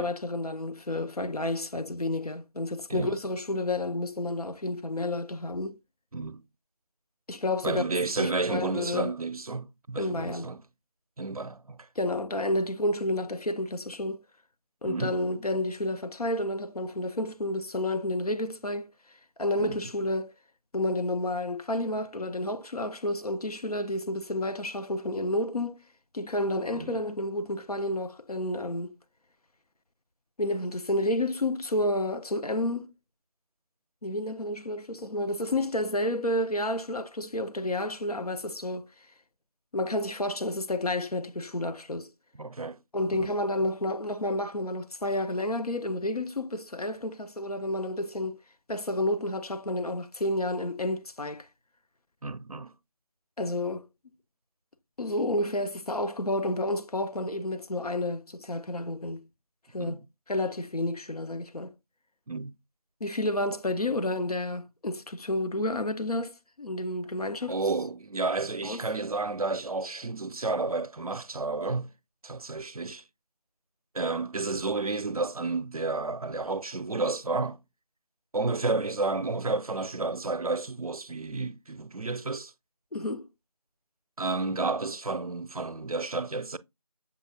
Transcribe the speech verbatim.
Mitarbeiterin dann für vergleichsweise wenige. Wenn es jetzt 'ne Ja. größere Schule wäre, dann müsste man da auf jeden Fall mehr Leute haben. Mhm. Ich glaube Weil du sogar, dass es lebst in sich welchem verteilen würde Bundesland lebst du? In welchem in Bayern. Bundesland? In Bayern, okay. Genau, da endet die Grundschule nach der vierten Klasse schon. Und Mhm. dann werden die Schüler verteilt und dann hat man von der fünften bis zur neunten den Regelzweig an der Mhm. Mittelschule, wo man den normalen Quali macht oder den Hauptschulabschluss und die Schüler, die es 'n bisschen weiter schaffen von ihren Noten, die können dann entweder Mhm. mit 'nem guten Quali noch in, ähm wie nennt man das, den Regelzug zur zum M ne, wie nennt man den Schulabschluss noch mal? Das ist nicht derselbe Realschulabschluss wie auf der Realschule, aber es ist so man kann sich vorstellen, es ist der gleichwertige Schulabschluss. Okay. Und den Mhm. kann man dann noch mal noch mal machen, wenn man noch zwei Jahre länger geht im Regelzug bis zur elften Klasse oder wenn man 'n bisschen bessere Noten hat, schafft man den auch nach zehn Jahren im M-Zweig. Mhm. Also, so ungefähr ist es da aufgebaut und bei uns braucht man eben jetzt nur eine Sozialpädagogin für Mhm. relativ wenig Schüler, sage ich mal. Mhm. Wie viele waren's bei dir oder in der Institution, wo du gearbeitet hast, in dem Oh, ja, also ich Gemeinschaftshaus? kann dir sagen, da ich auch Schulsozialarbeit gemacht habe, tatsächlich, ähm, ist es so gewesen, dass an der an der Hauptschule, wo das war, ungefähr würde ich sagen, ungefähr von der Schüleranzahl gleich so groß wie wie wo du jetzt bist Mhm. ähm, gab es von von der Stadt jetzt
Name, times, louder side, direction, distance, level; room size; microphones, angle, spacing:
voice 1, 0.0-5.8 7.3-7.8 8.2-9.1 10.0-10.5 12.0-14.2 14.8-18.9 19.4-20.3 20.7-25.8 26.1-29.0 30.4-32.9 34.0-38.9 39.7-42.1 42.9-48.4 48.7-51.5 53.4-53.9 55.0-59.2 59.7-60.0 60.3-61.7 63.0-67.6 68.6-68.9 82.9-83.3, left 1 dB, 85° left, 0.7 m, -30 dB
voice 2, 7.6-10.6 11.2-11.9 14.8-15.2 19.6-19.9 26.7-27.1 42.4-42.8 43.1-43.3 52.2-52.7 59.8-60.0 62.3-62.5 67.5-71.9 72.2-73.0 73.9-77.6 78.3-82.5 84.2-86.6, right 3 dB, 75° right, 0.5 m, -31 dB
7.0 x 2.7 x 2.6 m
figure-of-eight pair, 175°, 19 cm